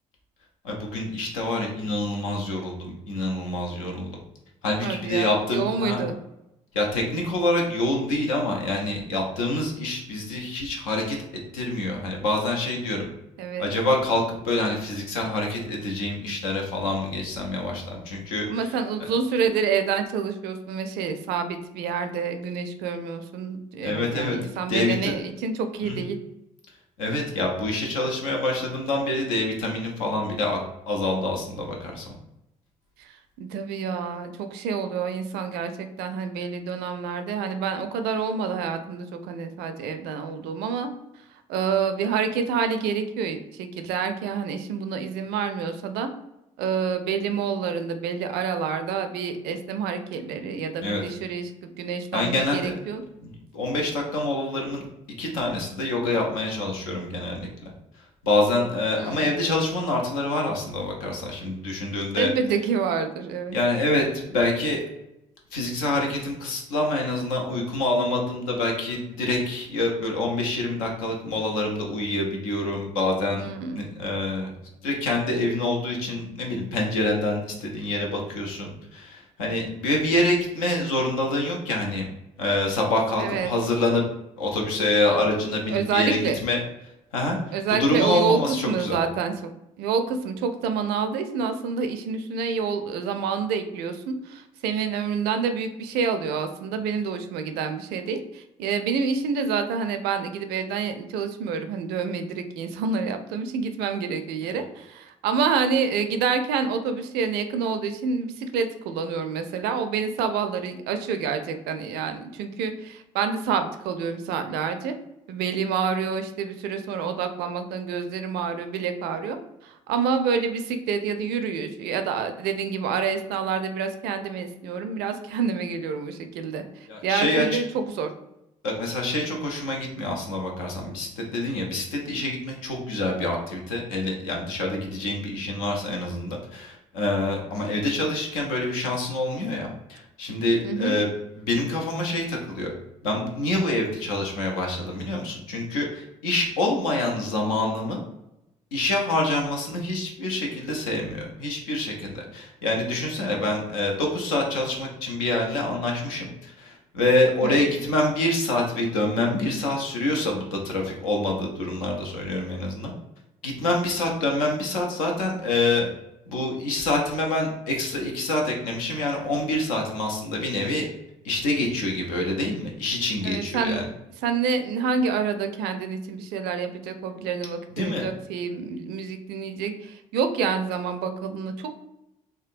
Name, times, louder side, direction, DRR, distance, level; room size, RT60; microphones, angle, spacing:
voice 1, 0.6-4.2 4.6-6.0 6.7-11.2 11.5-13.1 13.6-18.7 23.8-24.4 24.7-25.1 25.8-26.1 27.0-30.6 30.9-32.1 50.8-51.0 52.1-52.7 53.2-54.8 55.2-57.5 58.2-62.3 63.5-64.8 65.5-73.5 73.7-74.5 74.8-82.0 82.4-84.0 84.4-86.6 87.1-89.0 104.4-104.6 126.9-127.5 128.6-141.1 141.3-142.7 143.0-148.0 148.7-162.9 163.4-165.9 166.3-170.9 171.2-173.8 177.8-178.0, left 2 dB, 80° left, 0 dB, 0.6 m, -26 dB
voice 2, 4.8-6.2 13.4-13.7 18.5-26.2 33.4-40.9 41.5-46.1 46.6-53.0 59.0-59.3 62.2-63.6 73.4-73.9 83.2-83.5 85.7-86.3 87.5-88.4 88.7-89.5 89.8-114.9 115.3-119.4 119.6-126.6 127.0-128.1 140.6-140.9 157.4-157.6 173.2-173.8 174.2-181.8, right 6 dB, 65° right, 8 dB, 0.4 m, -28 dB
3.6 x 2.2 x 2.5 m, 0.87 s
hypercardioid pair, 45°, 18 cm